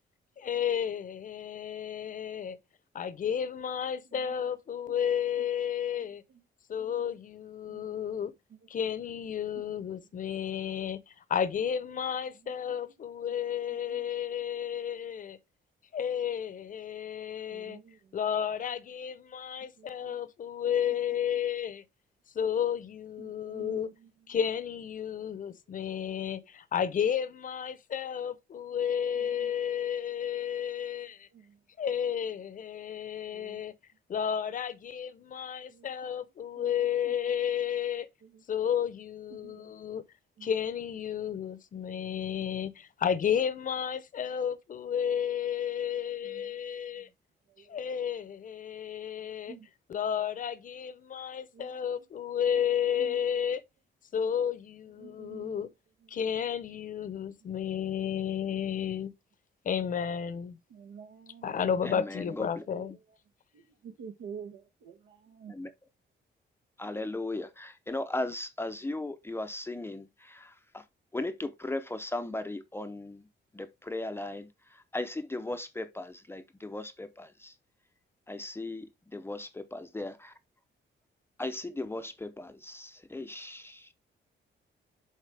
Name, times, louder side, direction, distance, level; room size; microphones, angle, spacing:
voice 1, 0.4-2.6 2.9-6.2 6.7-8.3 8.7-15.4 15.9-17.8 18.1-21.8 22.3-23.9 24.3-31.3 31.8-33.7 34.1-38.1 38.5-40.0 40.4-47.1 47.6-49.5 49.9-53.6 54.1-55.7 56.1-59.1 59.6-60.6 61.4-63.0, left 8 dB, 45° left, 0.8 m, -32 dB
voice 2, 4.0-4.4 4.9-5.5 6.0-6.5 6.8-7.2 7.7-8.0 8.5-8.6 9.5-9.9 12.3-12.6 13.2-13.4 13.7-14.4 17.5-18.4 19.8-20.2 20.6-21.0 21.2-21.4 23.2-24.3 25.5-25.6 29.1-29.5 31.3-31.6 33.3-33.6 35.7-35.9 36.5-37.3 38.2-38.4 39.3-39.7 40.4-40.5 41.0-41.2 46.1-47.1 47.5-48.0 49.2-49.7 51.5-52.1 52.4-52.7 53.0-53.2 54.9-55.7 56.0-56.2 57.4-57.5 60.7-62.2 62.7-63.0 63.5-65.5, right 6 dB, 80° right, 1.3 m, -51 dB
voice 3, 61.8-62.6 65.5-65.7 66.8-70.8 71.1-73.3 73.5-77.5 78.3-80.3 81.4-83.9, left 2 dB, 10° left, 0.6 m, -37 dB
7.4 x 4.3 x 3.4 m
cardioid pair, 150°, 19 cm